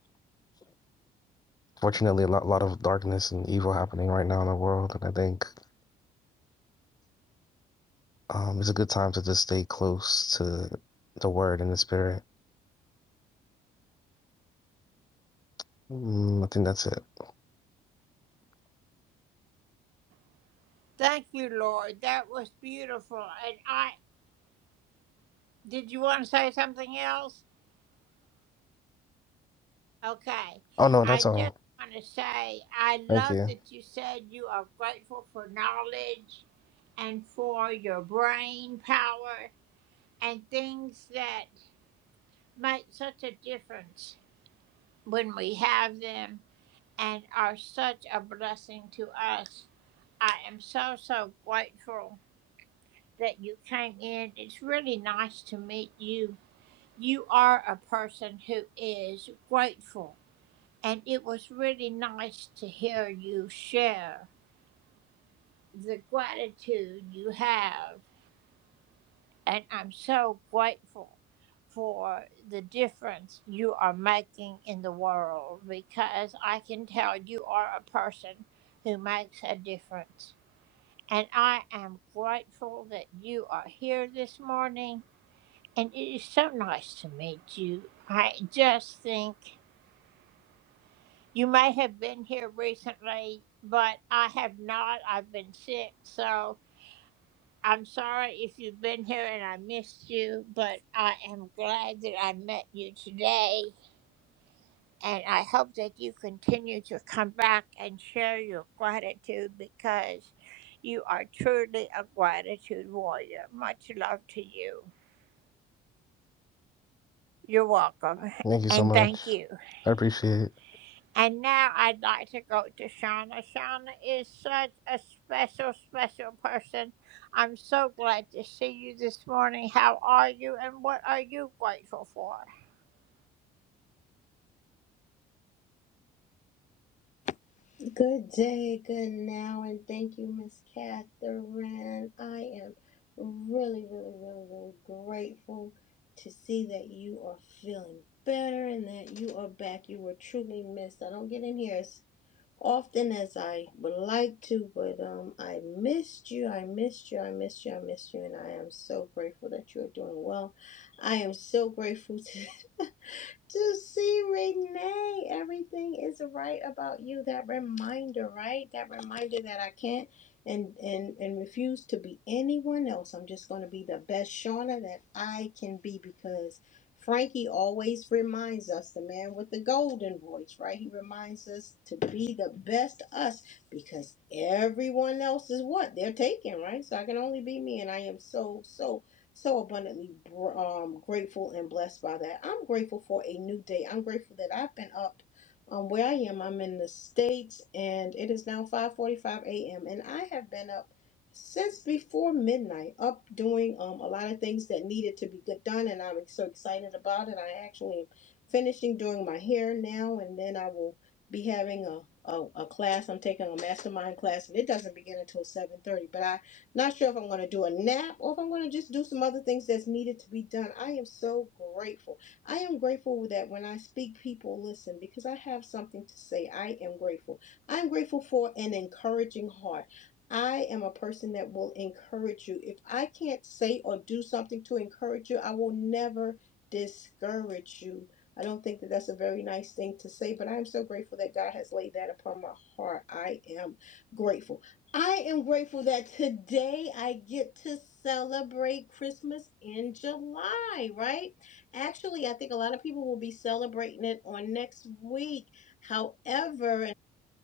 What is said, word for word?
Fortunately, a lot, lot of darkness and evil happening right now in the world, and I think um, it's a good time to just stay close to the Word and the Spirit. Mm, I think that's it. Thank you, Lord. That was beautiful. And I, did you want to say something else? Okay. Oh, no, that's I all. just want to say, I Thank love you. that you said you are grateful for knowledge and for your brain power and things that make such a difference when we have them and are such a blessing to us. I am so, so grateful that you came in. It's really nice to meet you. You are a person who is grateful, and it was really nice to hear you share the gratitude you have. And I'm so grateful for the difference you are making in the world, because I can tell you are a person who makes a difference. And I am grateful that you are here this morning. And it is so nice to meet you. I just think you may have been here recently, but I have not. I've been sick, so I'm sorry if you've been here and I missed you, but I am glad that I met you today. And I hope that you continue to come back and share your gratitude, because you are truly a gratitude warrior. Much love to you. You're welcome. Thank you so and much. Thank you. I appreciate it. And now I'd like to go to Shauna. Shauna is such a special, special person. I'm so glad to see you this morning. How are you, and what are you grateful for? Good day, good now, and thank you, Miss Catherine. I am really, really, really, really grateful to see that you are feeling better and that you are back. You were truly missed. I don't get in here as often as I would like to, but um, I missed you, I missed you, I missed you, I missed you, and I am so grateful that you are doing well. I am so grateful to to see Renee. Everything is right about you. That reminder, right? That reminder that I can't and and and refuse to be anyone else. I'm just going to be the best Shauna that I can be, because Frankie always reminds us, the man with the golden voice, right? He reminds us to be the best us, because everyone else is what? They're taken, right? So I can only be me, and I am so, so, so abundantly um, grateful and blessed by that. I'm grateful for a new day. I'm grateful that I've been up um, where I am. I'm in the States, and it is now five forty-five a.m., and I have been up since before midnight, up doing um, a lot of things that needed to be good done, and I'm so excited about it. I actually am finishing doing my hair now, and then I will be having a, a, a class. I'm taking a mastermind class, and it doesn't begin until seven thirty, but I'm not sure if I'm going to do a nap or if I'm going to just do some other things that's needed to be done. I am so grateful. I am grateful that when I speak, people listen, because I have something to say. I am grateful. I'm grateful for an encouraging heart. I am a person that will encourage you. If I can't say or do something to encourage you, I will never discourage you. I don't think that that's a very nice thing to say, but I'm so grateful that God has laid that upon my heart. I am grateful. I am grateful that today I get to celebrate Christmas in July, right? Actually, I think a lot of people will be celebrating it on next week. However,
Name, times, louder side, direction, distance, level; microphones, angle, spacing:
voice 1, 1.8-5.5 8.3-10.8 11.2-12.2 15.9-17.3 30.8-31.5 33.1-33.5 118.4-119.1 119.8-120.5, left 4 dB, 25° left, 1.8 m, -26 dB
voice 2, 21.0-24.0 25.6-27.4 30.0-30.6 31.0-31.5 31.8-36.4 37.0-39.5 40.2-41.4 42.6-44.1 45.1-46.4 47.0-49.6 50.2-52.2 53.2-56.4 57.0-60.1 60.8-64.3 65.7-68.0 69.5-71.1 71.8-78.3 78.8-80.3 81.1-85.0 85.8-89.5 91.3-96.6 96.8-97.0 97.6-103.7 105.0-114.8 117.5-118.4 118.7-119.9 120.8-125.0 125.3-132.6, right 20 dB, 90° right, 2.2 m, -31 dB
voice 3, 137.8-142.7 143.2-145.7 146.2-152.0 152.6-176.6 177.0-189.0 189.4-200.8 201.3-210.9 211.3-236.4 236.7-238.1 238.4-256.9, left 8 dB, 45° left, 3.4 m, -33 dB
cardioid pair, 110°, 17 cm